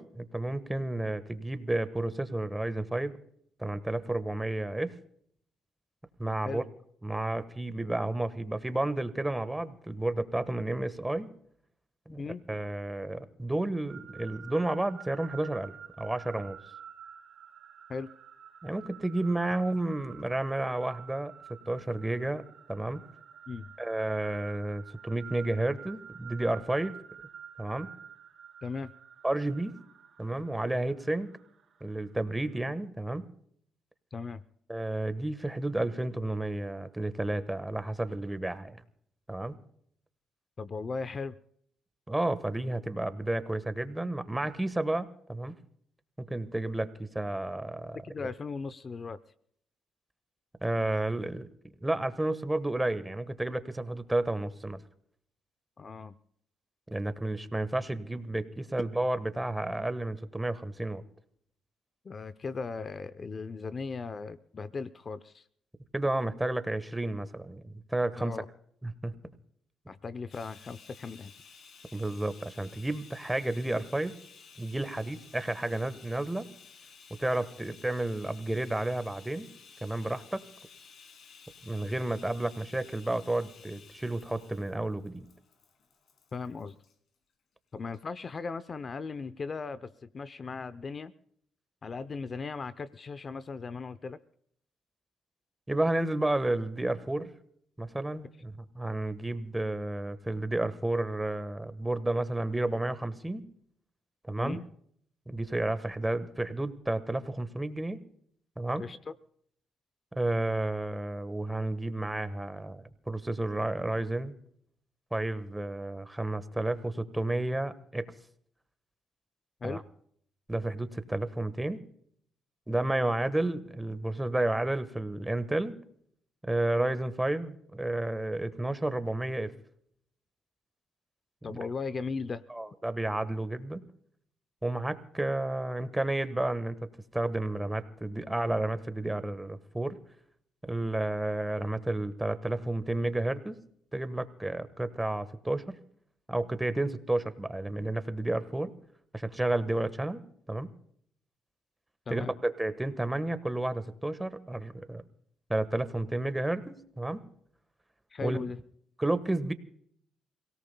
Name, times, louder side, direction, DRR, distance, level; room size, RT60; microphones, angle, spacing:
voice 1, 0.0-3.2 3.6-4.9 6.2-6.6 7.0-11.3 12.1-12.2 12.5-16.6 18.6-22.4 22.7-23.0 23.8-27.0 27.6-27.9 29.2-29.8 30.2-31.3 31.8-33.3 34.7-38.8 39.3-39.5 42.1-45.5 46.2-48.3 50.6-54.8 56.9-61.0 65.9-68.4 68.8-69.1 71.9-74.2 74.6-76.5 77.2-79.5 79.8-80.5 81.6-85.3 95.7-97.3 97.8-103.5 104.3-104.6 105.3-108.0 108.6-108.8 110.1-114.3 115.1-118.1 119.6-119.8 120.5-121.8 122.7-125.8 126.4-129.5 131.5-131.6 132.5-133.8 134.6-136.8 137.1-140.0 140.6-143.6 143.9-145.8 146.3-148.7 149.1-150.7 152.1-155.0 155.5-157.2 158.2-158.4 159.0-159.5, right 2 dB, 10° right, 12 dB, 1.4 m, -31 dB
sound 1, 13.9-32.7, right 8 dB, 60° right, 2.4 m, -50 dB
voice 2, 28.6-28.9 34.1-34.4 40.6-41.4 48.0-49.2 55.8-56.2 62.0-65.4 68.2-68.5 69.9-71.3 86.3-86.8 87.7-91.1 91.8-94.2 104.4-104.6 108.8-109.1 119.6-119.8 131.4-132.4 152.1-152.3 158.1-158.6, left 4 dB, 40° left, 14 dB, 0.6 m, -37 dB
Bathtub (filling or washing), 70.3-87.0 87.9-88.0 88.4-88.5, left 6 dB, 60° left, 2.6 m, -54 dB
29.5 x 17.5 x 2.3 m, 0.66 s
cardioid pair, 90°, 0 cm